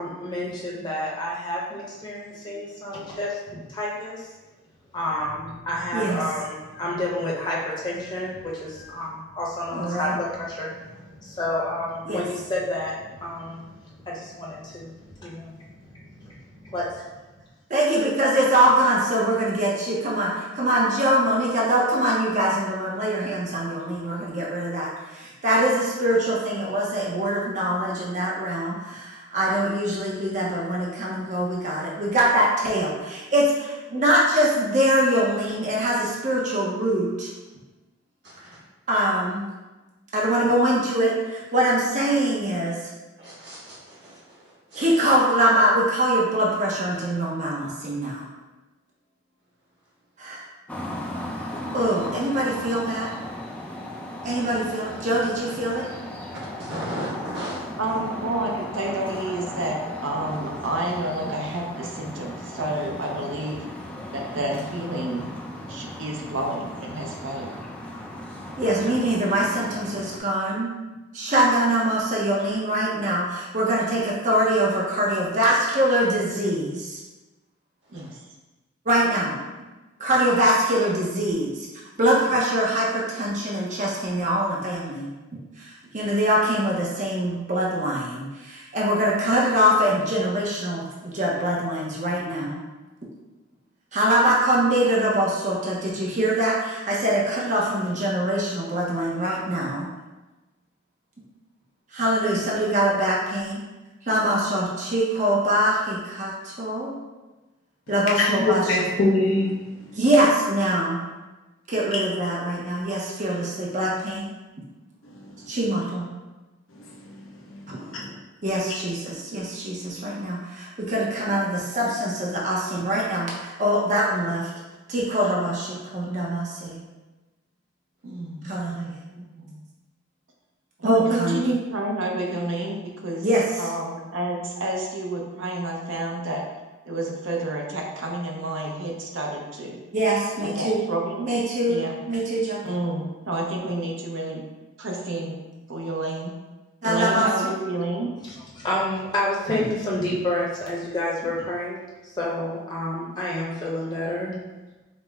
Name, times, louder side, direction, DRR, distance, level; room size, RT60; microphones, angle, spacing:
voice 1, 0.0-4.3 4.9-16.3 16.6-17.1 148.3-154.3, left 1 dB, 20° left, -5 dB, 0.8 m, -30 dB
voice 2, 9.7-10.2 12.1-12.2 17.7-37.3 38.4-38.5 38.9-39.5 40.1-42.9 44.7-48.3 50.2-50.4 51.7-53.1 54.2-55.9 68.6-70.7 71.1-77.0 78.9-79.4 80.0-81.7 82.0-85.1 85.6-92.6 93.9-99.9 101.9-103.6 104.0-106.9 107.9-108.7 109.9-111.0 111.7-114.3 115.5-116.1 117.7-118.0 118.4-124.5 124.9-126.8 128.4-129.0 130.8-131.5 133.2-133.4 139.9-140.8 141.2-141.8 142.1-142.6 146.8-147.5 154.3-154.4, right 1 dB, 40° right, -4 dB, 0.6 m, -23 dB
voice 3, 43.2-44.2 44.7-44.8 56.6-57.6 57.9-58.0, equal, 60° right, -6 dB, 1.3 m, -34 dB
sound 1, 50.7-70.2, left 1 dB, 5° left, 0.4 m, -36 dB
voice 4, 57.8-63.6 64.1-65.3 65.7-67.5 77.9-78.2 128.0-128.5 129.2-129.6 130.8-133.3 133.6-136.4 136.8-139.8 140.4-141.3 141.7-141.9 142.6-144.4 144.8-145.4 145.7-146.3 146.8-148.1, right 1 dB, 75° right, 0 dB, 0.7 m, -29 dB
voice 5, 108.2-110.0 111.9-112.0 115.0-115.4 116.7-117.1 117.5-118.0, left 2 dB, 85° left, -3 dB, 0.8 m, -25 dB
5.1 x 2.0 x 3.4 m, 1.1 s
head